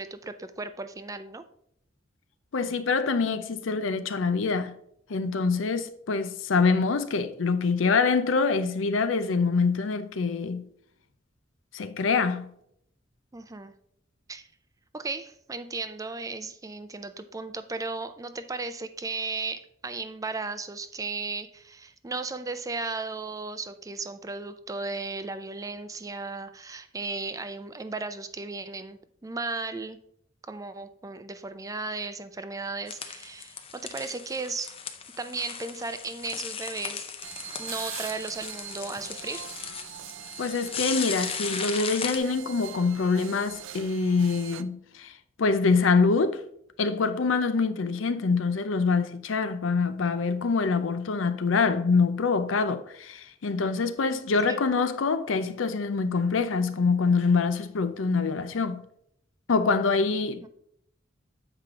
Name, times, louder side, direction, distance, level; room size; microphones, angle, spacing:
voice 1, 0.0-1.4 13.3-13.7 14.3-14.5 14.9-30.0 30.5-34.8 35.2-39.4 54.5-54.6 60.4-60.5, right 3 dB, 20° right, 0.4 m, -35 dB
voice 2, 2.5-4.7 5.1-10.7 11.7-12.5 40.4-45.1 45.4-46.4 46.8-58.8 59.5-60.5, left 4 dB, 85° left, 0.6 m, -25 dB
sound 1, 32.9-42.2, left 6 dB, 30° left, 0.6 m, -37 dB
sound 2, 37.2-44.6, right 11 dB, 80° right, 0.4 m, -42 dB
7.5 x 4.9 x 3.7 m
head